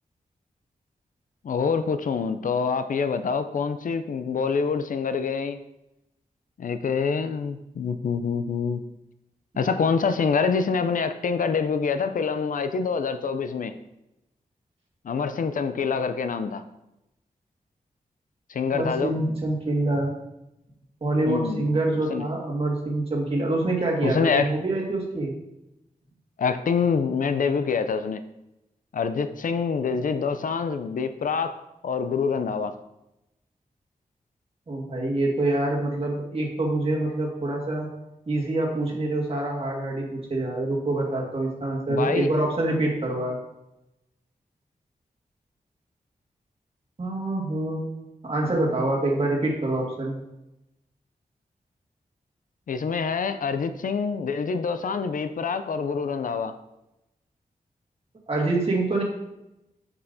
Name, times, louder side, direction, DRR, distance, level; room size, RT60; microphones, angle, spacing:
voice 1, 1.4-5.6 6.6-8.8 9.6-13.7 15.0-16.6 18.5-19.1 21.3-21.7 22.1-22.3 24.0-24.5 26.4-28.2 28.9-32.8 41.9-42.3 52.7-56.6, left 5 dB, 65° left, 10 dB, 0.4 m, -26 dB
voice 2, 18.7-20.1 21.0-25.3 34.7-37.9 38.3-43.4 47.0-50.2 58.3-59.0, right 2 dB, 40° right, -2 dB, 1.8 m, -26 dB
6.9 x 5.4 x 2.7 m, 0.91 s
wide cardioid pair, 75°, 15 cm